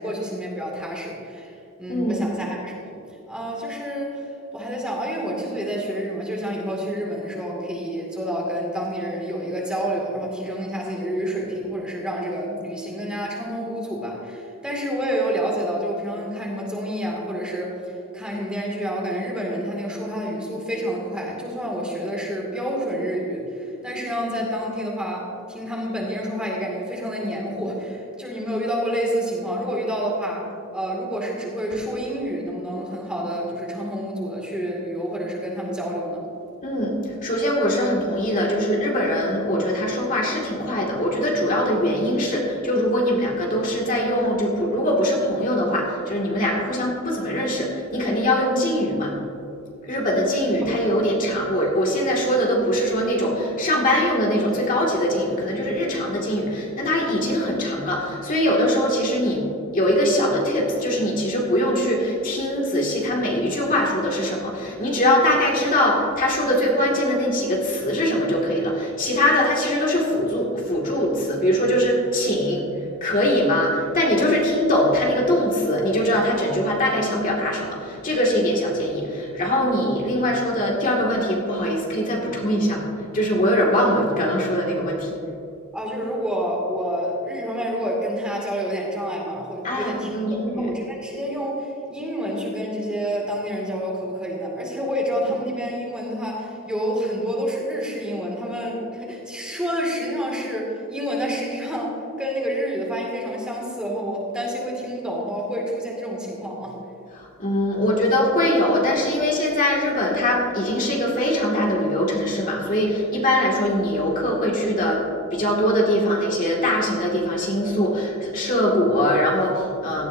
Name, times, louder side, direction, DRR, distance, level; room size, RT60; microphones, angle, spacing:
voice 1, 0.0-1.5 1.8-3.0 3.3-4.3 4.5-30.5 30.7-36.2 85.7-106.8, equal, 5° right, -3 dB, 2.3 m, -28 dB
voice 2, 1.9-2.4 36.6-49.1 49.8-59.5 59.7-72.6 73.0-85.1 89.6-90.7 107.1-115.0 115.3-120.1, equal, 40° left, -2 dB, 2.2 m, -22 dB
17.5 x 13.5 x 2.7 m, 2.6 s
head